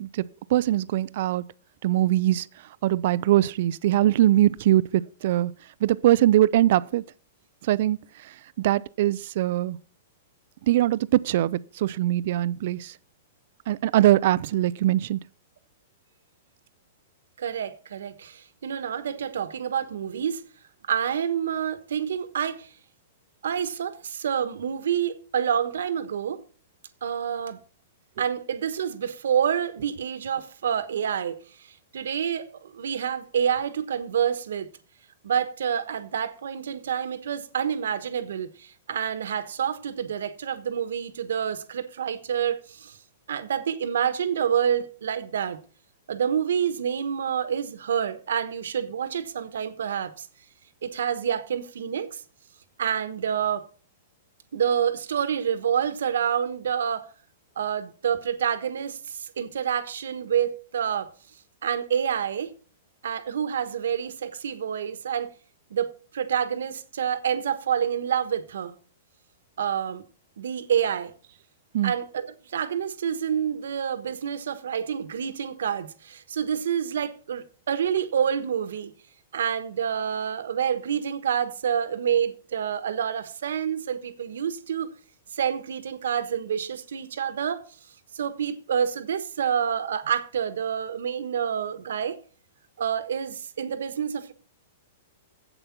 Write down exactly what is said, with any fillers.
the person is going out to movies or to buy groceries, they have a little mute cute with uh, with the person they would end up with. So I think that is uh, taken out of the picture with social media in place, and, and other apps like you mentioned. Correct, correct. You know, now that you're talking about movies, I'm uh, thinking I I saw this uh, movie a long time ago, uh, and it, this was before the age of uh, A I. Today we have A I to converse with, but uh, at that point in time it was unimaginable. And hats off to the director of the movie, to the script writer, uh, that they imagined a world like that. Uh, The movie's name uh, is Her, and you should watch it sometime perhaps. It has Joaquin Phoenix, and uh, the story revolves around uh, uh, the protagonist's interaction with uh, an A I and who has a very sexy voice, and the protagonist uh, ends up falling in love with her, um, the A I. Hmm. And uh, the protagonist is in the business of writing greeting cards. So this is like r- a really old movie, and uh, where greeting cards uh, made uh, a lot of sense, and people used to send greeting cards and wishes to each other. So peop- uh, so this uh, uh, actor, the main uh, guy, uh, is in the business of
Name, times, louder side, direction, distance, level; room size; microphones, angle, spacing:
voice 1, 0.0-1.4 1.8-2.5 2.8-5.5 5.8-7.0 7.6-9.8 10.7-12.9 13.7-15.2 71.7-71.9, right 14 dB, 55° right, 0.4 m, -22 dB
voice 2, 17.4-20.4 20.9-22.7 23.4-26.4 27.0-27.6 28.2-31.7 31.9-34.7 35.2-43.0 43.3-45.6 46.1-50.3 50.8-52.2 52.8-53.7 54.5-57.1 57.6-61.1 61.6-62.5 63.0-65.3 65.7-68.7 69.6-70.0 70.4-71.1 71.8-78.9 79.3-84.9 85.3-87.6 88.1-92.2 92.8-94.3, right 8 dB, 80° right, 1.2 m, -28 dB
8.0 x 7.8 x 5.9 m
hypercardioid pair, 145°, 0 cm